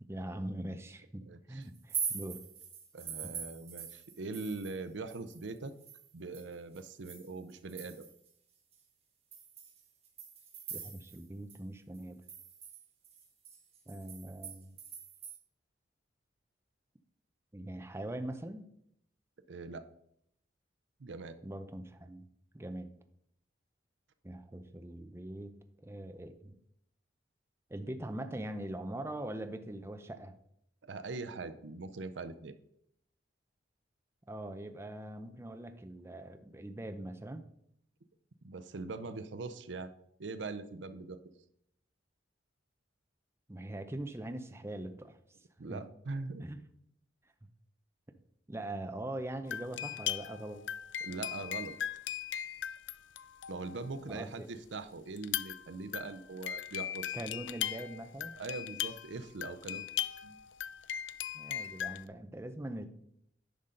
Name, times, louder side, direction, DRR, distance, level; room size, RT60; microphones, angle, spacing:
voice 1, 0.0-2.4 3.2-3.4 10.7-12.2 13.9-14.8 17.5-18.7 21.4-22.3 22.5-22.9 24.2-25.5 25.8-26.6 27.7-30.3 34.3-37.5 43.5-45.2 45.7-45.8 46.4-46.6 48.5-50.6 54.1-54.5 57.1-58.3 61.3-62.8, right 1 dB, 15° right, 7 dB, 0.6 m, -42 dB
voice 2, 1.3-1.6 2.9-5.7 6.1-8.1 19.5-19.9 21.0-21.4 30.8-32.6 38.4-39.9 40.2-41.2 45.6-46.4 51.0-51.8 53.5-57.1 58.4-59.9 60.2-60.4, right 3 dB, 70° right, 11 dB, 0.6 m, -42 dB
sound 1, 1.7-4.8 5.1-8.3 8.7-8.8 9.3-11.2 11.5-11.6 11.9-15.4, right 7 dB, 35° right, 1.7 m, -43 dB
sound 2, 49.5-54.1 55.2-62.0, left 10 dB, 85° left, 0.4 m, -38 dB
10.5 x 5.7 x 3.8 m, 0.72 s
head